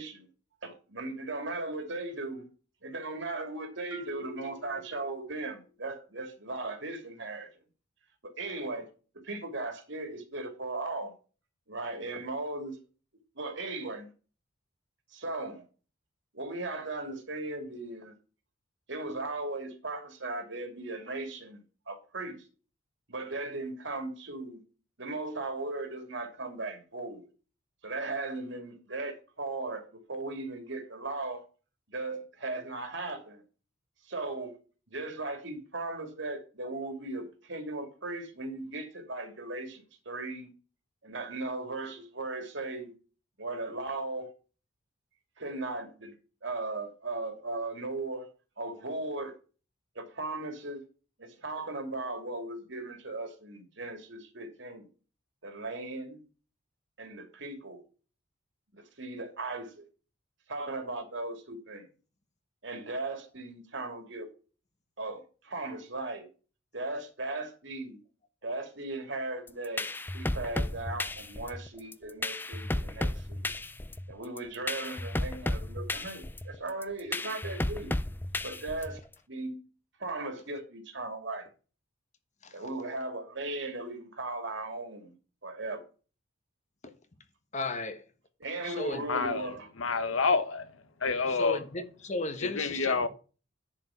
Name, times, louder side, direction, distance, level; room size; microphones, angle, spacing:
voice 1, 0.6-2.4 2.8-7.5 8.2-8.9 9.2-11.1 11.7-12.8 13.3-14.1 15.1-15.6 16.3-18.1 18.9-21.6 21.9-22.5 23.1-24.6 25.0-27.2 27.8-31.4 31.9-33.4 34.1-34.6 34.9-40.5 41.0-42.9 43.4-44.3 45.4-46.1 46.4-48.3 48.6-49.3 49.9-50.8 51.2-54.9 55.4-56.2 57.0-57.8 58.7-59.9 60.5-61.9 62.6-64.3 65.0-66.3 66.7-68.0 68.4-69.9 70.1-73.5 74.1-77.9 78.4-79.0 79.3-79.6 80.0-81.5 82.5-85.1 85.4-85.8 88.4-89.7, right 2 dB, 60° right, 2.6 m, -37 dB
Marimba xylophone, 3.9-5.7, left 4 dB, 60° left, 2.5 m, -47 dB
sound 1, 69.5-79.1, left 1 dB, 10° left, 0.4 m, -34 dB
voice 2, 87.5-88.0 88.6-89.0 91.3-93.1, left 2 dB, 35° left, 1.3 m, -35 dB
voice 3, 89.1-89.5 89.8-90.7 91.0-91.6 92.4-93.1, left 4 dB, 80° left, 1.0 m, -28 dB
10.5 x 5.1 x 5.7 m
head